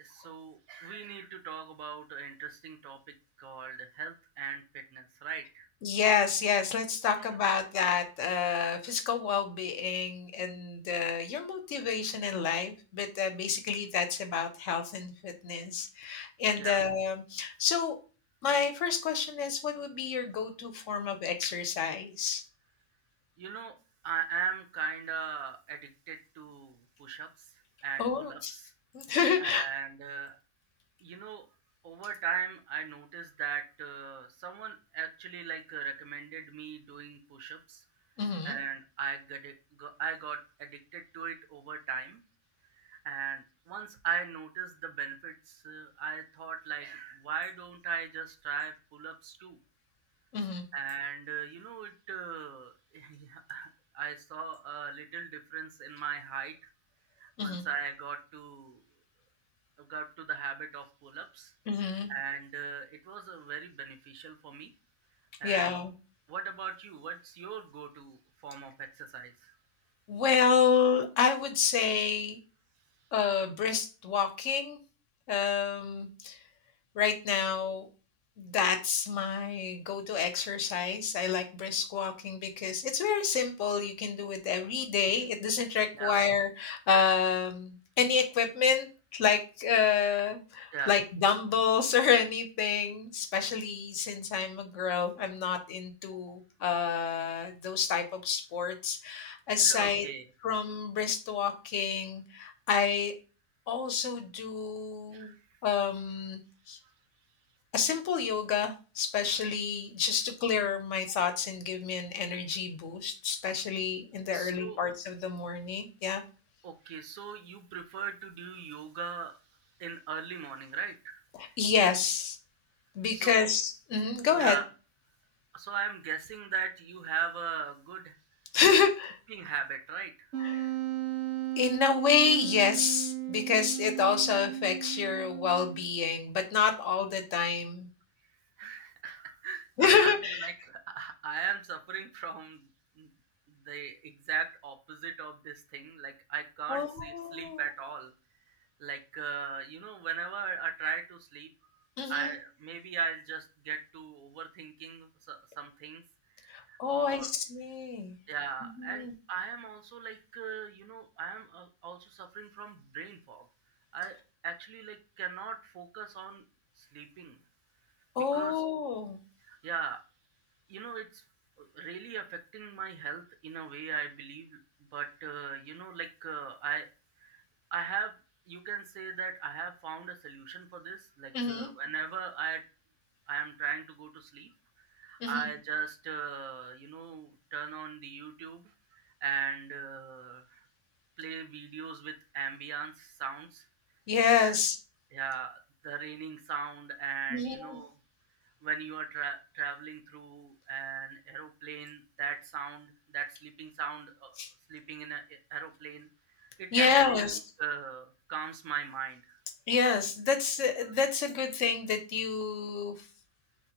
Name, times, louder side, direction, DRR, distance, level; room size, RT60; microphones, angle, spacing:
voice 1, 0.0-3.0 3.4-5.7 7.2-7.3 16.6-16.8 23.4-23.8 24.0-25.8 26.1-27.3 27.8-28.7 29.4-30.4 31.0-31.5 31.8-37.8 38.4-39.5 39.8-42.2 42.8-49.6 50.7-56.7 57.2-58.8 59.8-61.5 62.1-64.7 65.4-65.7 66.3-68.2 68.4-69.5 86.0-86.2 90.7-91.0 99.6-100.3 105.1-105.4 114.3-114.8 116.6-119.4 119.8-121.6 123.1-123.5 124.3-124.7 125.5-128.1 129.3-130.3 134.8-134.9 138.6-142.7 143.0-143.1 143.5-148.1 148.8-151.5 152.1-156.0 156.4-157.3 158.3-163.5 163.9-164.2 164.4-166.4 166.8-167.4 168.3-168.6 169.5-170.0 170.7-171.2 171.6-174.6 174.9-176.9 177.2-177.4 177.7-178.1 178.5-182.6 183.3-184.5 185.0-190.6 191.2-193.6 194.4-194.6 195.1-197.9 198.6-204.4 204.7-206.1 206.4-209.4, right 7 dB, 85° right, 8 dB, 1.1 m, -38 dB
voice 2, 5.8-18.0 18.4-22.4 28.0-28.6 28.9-29.7 38.2-38.6 50.3-50.7 57.4-57.6 61.7-62.1 65.4-65.9 70.1-72.4 73.1-74.8 75.3-76.4 77.0-77.9 78.4-100.1 100.4-103.1 103.7-105.3 105.6-106.4 106.7-106.8 107.7-116.2 121.3-122.4 122.9-124.6 128.5-129.2 130.4-130.7 131.6-137.9 139.8-140.5 146.7-147.6 152.0-152.3 156.5-158.2 158.8-159.1 168.2-169.2 181.3-181.7 185.2-185.5 194.1-194.8 197.3-197.8 204.4-204.5 206.7-207.4 209.7-212.9, left 6 dB, 70° left, 7 dB, 1.0 m, -29 dB
Wind instrument woodwind instrument, 130.3-136.0, right 14 dB, 65° right, 0.8 m, -35 dB
6.1 x 2.4 x 2.9 m, 0.33 s
omnidirectional pair, 1.4 m